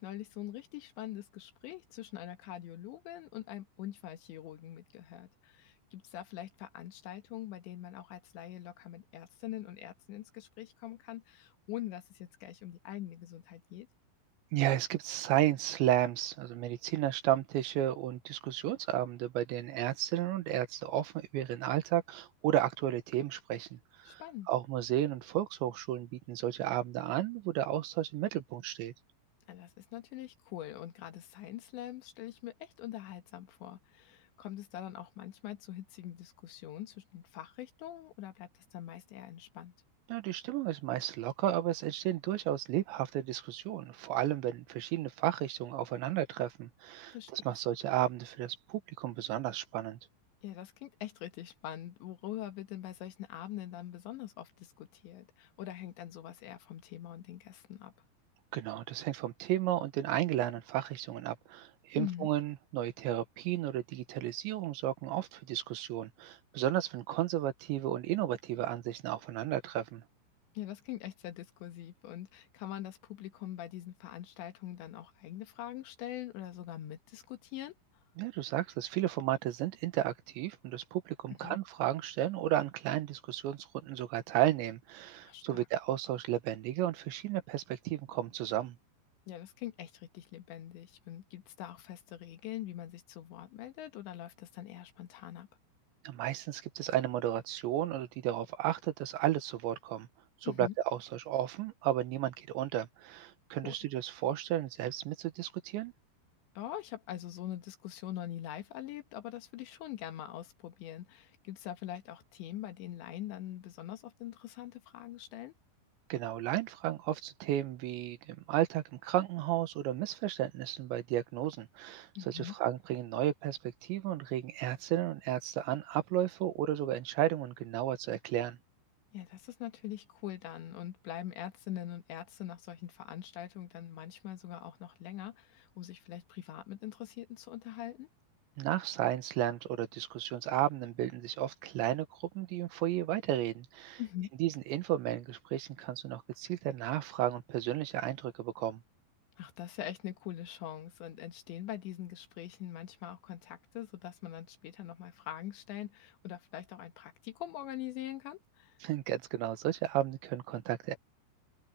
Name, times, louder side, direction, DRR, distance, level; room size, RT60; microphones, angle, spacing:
voice 1, 0.0-13.9 24.1-24.5 29.5-39.7 47.1-47.3 50.4-57.9 62.0-62.3 70.6-77.8 81.4-81.6 85.2-85.6 89.3-95.5 100.5-100.7 103.6-103.8 106.6-115.5 122.2-122.5 129.1-138.1 144.0-144.3 149.4-158.7, left 13 dB, 80° left, 3.9 m, -43 dB
voice 2, 14.5-24.2 24.5-28.9 40.1-50.0 58.5-70.0 78.2-88.8 96.1-100.1 100.4-105.9 116.1-128.6 138.6-144.0 144.4-148.8 158.8-161.0, right 13 dB, 85° right, 3.6 m, -33 dB
open air
omnidirectional pair, 5.1 m